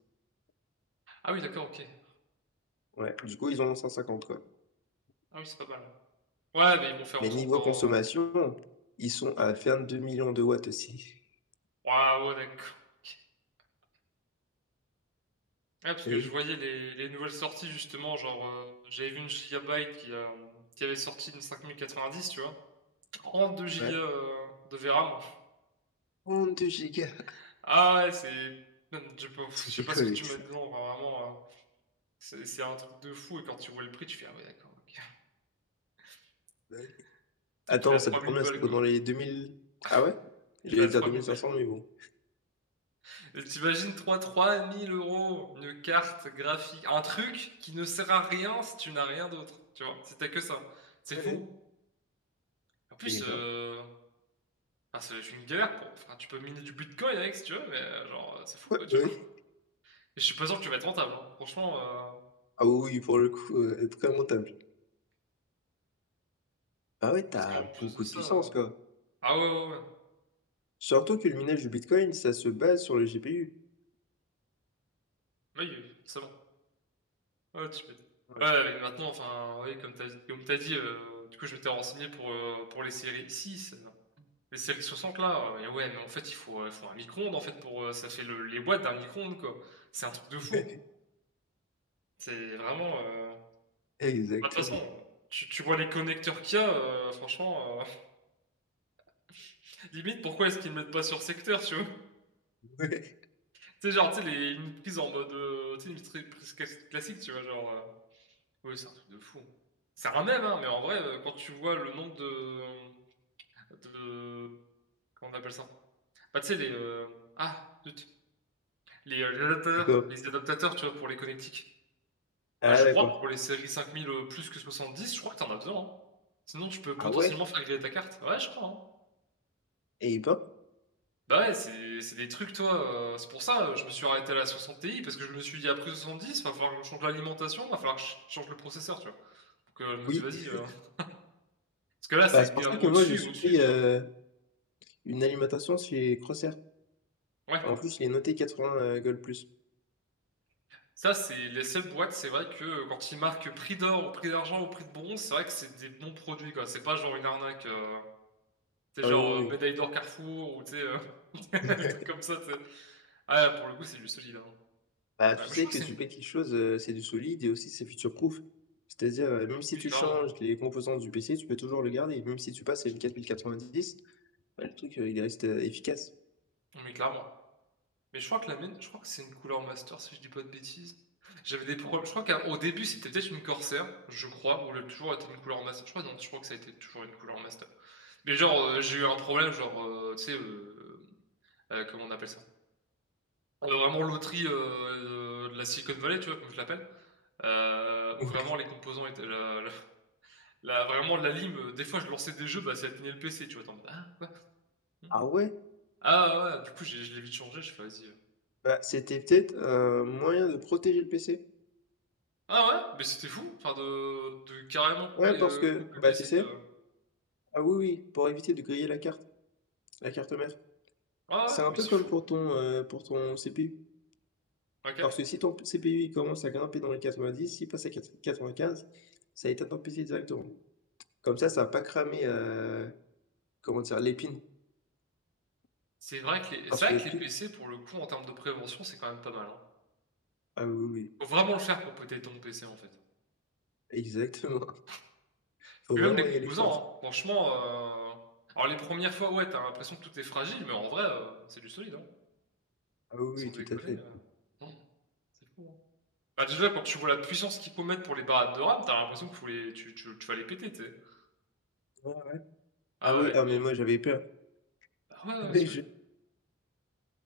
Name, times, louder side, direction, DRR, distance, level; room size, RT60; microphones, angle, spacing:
voice 1, 1.1-1.9 5.3-5.9 6.5-8.0 11.8-12.7 13.0-13.2 15.8-22.5 23.2-25.3 27.4-28.5 28.9-31.4 32.2-32.8 33.0-34.5 34.9-35.1 36.0-36.2 36.8-36.9 37.9-38.6 39.8-40.0 40.6-41.4 43.0-49.4 49.8-50.6 51.1-51.4 53.0-53.9 54.9-58.7 59.9-62.2 67.5-68.5 69.2-69.8 75.6-76.3 77.5-77.8 78.4-83.9 84.5-90.6 92.2-93.4 94.5-95.0 95.3-98.0 99.3-101.9 103.6-107.9 108.6-109.4 110.0-112.9 113.8-114.6 115.2-115.6 116.3-117.6 118.9-120.2 120.5-121.6 122.7-125.9 126.5-128.8 131.3-139.0 139.3-139.4 139.8-140.7 142.1-143.7 147.5-147.7 151.0-158.0 159.0-161.0 161.3-163.0 163.3-164.5 165.4-165.9 169.7-170.2 176.7-177.2 178.1-180.9 181.2-187.5 187.8-191.0 191.7-192.3 193.6-196.8 197.4-199.8 200.3-204.3 205.0-205.1 206.0-208.1 212.5-215.7 216.1-216.6 221.3-222.0 224.8-225.1 236.0-239.6 241.2-242.8 244.9-245.0 245.6-248.2 248.6-252.1 253.5-254.2 254.6-254.7 255.6-255.7 256.4-260.9 263.0-263.6 265.1-265.6, right 2 dB, 85° right, 4 dB, 2.1 m, -33 dB
voice 2, 3.0-4.4 7.2-8.6 9.0-11.1 16.1-16.3 23.8-24.0 26.3-27.4 29.6-30.2 36.7-36.9 37.7-39.5 39.9-40.1 40.6-41.8 51.2-51.4 53.1-53.4 58.7-59.1 62.6-64.5 67.0-68.7 70.8-73.5 78.3-78.4 90.4-90.7 94.0-94.8 102.8-103.1 119.9-120.0 122.6-123.1 127.0-127.3 130.0-130.4 140.1-140.2 140.5-140.6 142.3-144.1 145.1-146.5 147.6-149.4 159.0-159.5 161.6-161.9 165.2-168.4 169.0-173.9 174.6-176.1 198.2-198.3 205.1-205.5 208.6-211.4 215.2-216.5 217.5-219.2 220.0-220.5 221.5-223.7 225.0-228.8 229.4-230.6 231.2-232.9 233.6-234.4 236.7-237.0 240.6-241.1 243.9-244.7 245.9-246.7 253.1-254.0 262.0-262.4 263.0-264.2 265.4-265.8, left 5 dB, 85° left, 15 dB, 0.6 m, -29 dB
17.0 x 7.8 x 7.4 m, 0.88 s
head